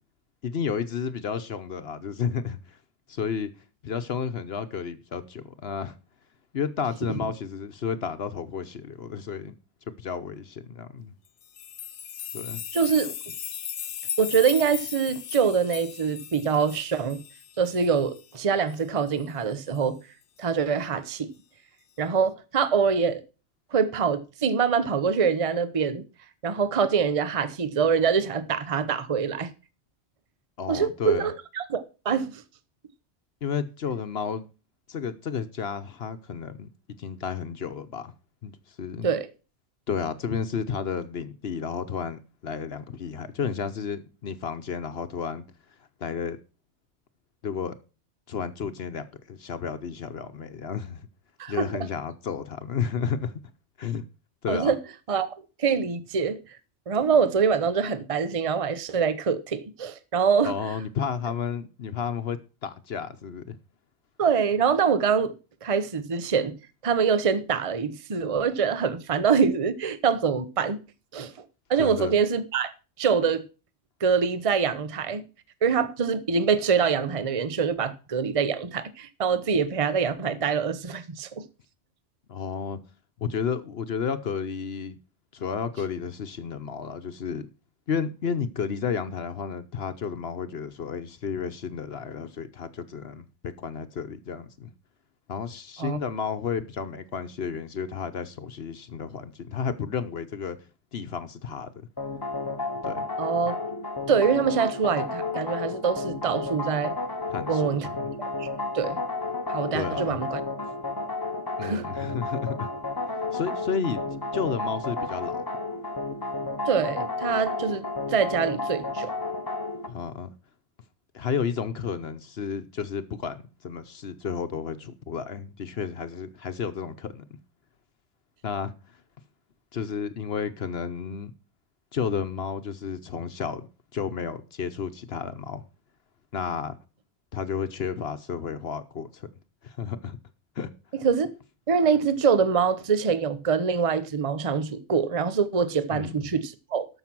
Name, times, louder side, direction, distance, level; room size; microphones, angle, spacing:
voice 1, 0.4-2.8 3.1-3.5 3.8-5.9 6.5-9.5 9.9-11.1 12.3-12.6 30.6-31.3 33.4-34.5 34.9-36.7 37.0-38.1 38.4-39.1 39.9-45.4 46.0-46.4 47.4-47.7 48.3-51.1 51.5-53.4 53.8-54.0 54.4-54.7 60.4-63.5 71.8-72.2 82.3-82.8 83.2-85.0 85.3-87.5 87.9-94.7 95.3-100.6 100.9-101.9 102.8-103.0 107.3-108.1 109.7-110.2 111.6-112.7 113.3-114.0 114.3-115.4 119.9-120.3 121.1-127.2 128.4-128.7 129.7-131.3 131.9-135.6 136.3-136.8 137.3-139.3 139.6-140.2 140.6-140.7 145.9-146.1, left 6 dB, 65° left, 1.1 m, -32 dB
sound 1, 11.4-18.2 18.7-18.8 19.1-19.2 19.8-19.9, left 9 dB, 85° left, 1.1 m, -37 dB
voice 2, 12.7-13.1 14.2-17.2 17.6-20.0 20.4-21.3 22.0-23.2 23.7-26.0 26.4-29.5 30.7-32.4 39.0-39.3 51.4-51.7 54.5-54.8 55.1-55.3 55.6-56.4 56.9-60.5 64.2-65.3 65.6-66.6 66.8-70.8 71.1-71.3 71.7-72.7 73.0-73.4 74.0-75.2 75.6-81.4 95.8-96.0 103.2-103.6 104.1-106.9 107.5-107.9 108.2-108.5 108.7-109.0 109.5-110.4 111.6-111.8 116.7-119.1 141.0-141.3 141.7-146.9, right 6 dB, 35° right, 0.8 m, -24 dB
sound 2, 102.0-119.9, left 3 dB, 20° left, 0.9 m, -32 dB
13.0 x 6.0 x 6.1 m
omnidirectional pair, 1.2 m